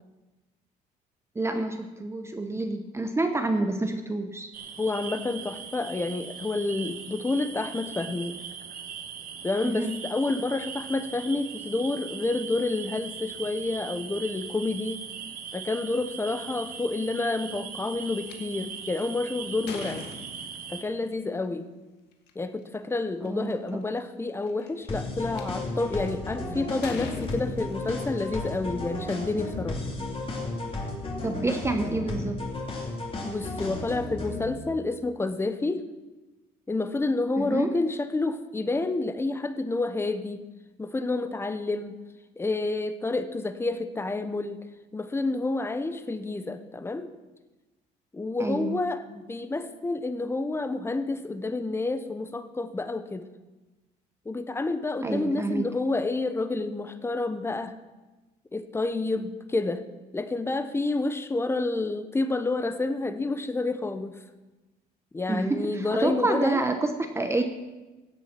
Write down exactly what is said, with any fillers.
لأ ما شُفتهوش قولي لي، أنا سمعت عنه بس ما شُفتهوش. هو عامةً تحفة، يعني هو ال بطولة أحمد فهمي تمام، بس اهم. أول مرّة أشوف أحمد فهمي في دور غير دور الهلس شوية أو دور الكوميدي، فكان دوره بصراحة فوق اللي أنا متوقعاه منه بكتير، يعني أول مرّة أشوفه في دور مرعب، فكان لذيذ أوي، يعني كنت فاكرة الموضوع آه هيبقى طب مُبالغ فيه أو وِحِش، لأ طلع ط يعني عارف في طابع نفسي كده في المسلسل لذيذ أوي، يعني شدّني بصراحة. طب بيحكي عن إيه بالضبط؟ بُصّي هو طالع في المسلسل اسمه قذافي، المفروض إن هو اهم. راجل شكله ف يبان لأي حد إن هو هادي، المفروض إن هو متعلّم، آآ طريقته ذكية في التعامل، المفروض إن هو عايش في الجيزة تمام، أيوه. وهو بيمثّل إن هو مهندس قدّام الناس ومُثقّف بقى وكده، وبيتعامل بقى قدّام أيوه الناس إن فاهماكِ. هو إيه، الراجل المحترم بقى، الطيب كده، لكن بقى في وِش ورا الطيبة اللي هو راسمها دي وِش تاني خالص، يعني جرايمه أتوقع بدأت ده قصة حقيقية.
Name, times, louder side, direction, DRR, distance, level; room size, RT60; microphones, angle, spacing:
voice 1, 1.4-4.5 9.6-10.0 23.2-23.8 31.2-32.4 37.4-37.7 48.4-48.8 55.0-55.7 65.3-67.4, right 2 dB, 15° right, 6 dB, 0.9 m, -28 dB
sound 1, 4.5-20.8, right 7 dB, 55° right, 1.4 m, -40 dB
voice 2, 4.8-8.4 9.4-15.0 15.5-20.1 20.7-21.7 22.3-29.8 33.2-35.9 36.7-40.4 40.8-41.9 42.4-44.6 44.9-47.1 48.1-53.3 54.2-57.8 58.5-59.8 60.1-64.2 65.1-66.6, left 3 dB, 15° left, 10 dB, 1.0 m, -29 dB
sound 2, 18.3-18.4 19.0-20.8 22.1-22.3 23.0-23.1 23.2-23.7 24.4-25.4 26.1-26.3 26.8-28.2, left 7 dB, 85° left, 1.6 m, -41 dB
sound 3, 24.9-34.5, left 2 dB, 30° left, 2.9 m, -34 dB
16.0 x 8.3 x 5.9 m, 1.2 s
cardioid pair, 110°, 17 cm